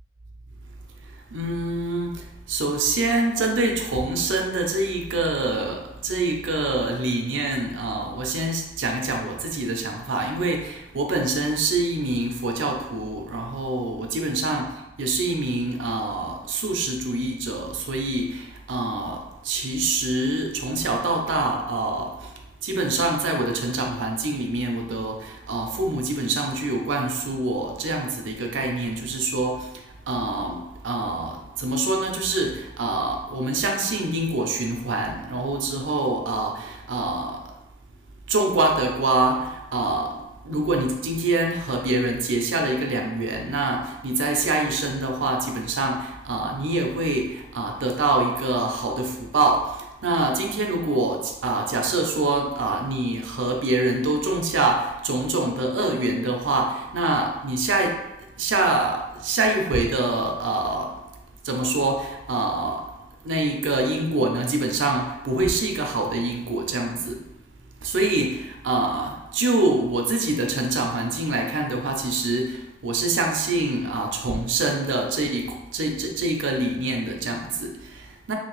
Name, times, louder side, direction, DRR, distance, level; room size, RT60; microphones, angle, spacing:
voice 1, 1.3-22.3 22.6-37.4 38.3-40.2 40.4-58.0 58.4-60.9 61.4-62.8 63.2-67.2 67.8-78.3, right 2 dB, 85° right, 2 dB, 0.5 m, -25 dB
3.2 x 2.8 x 3.0 m, 0.97 s
head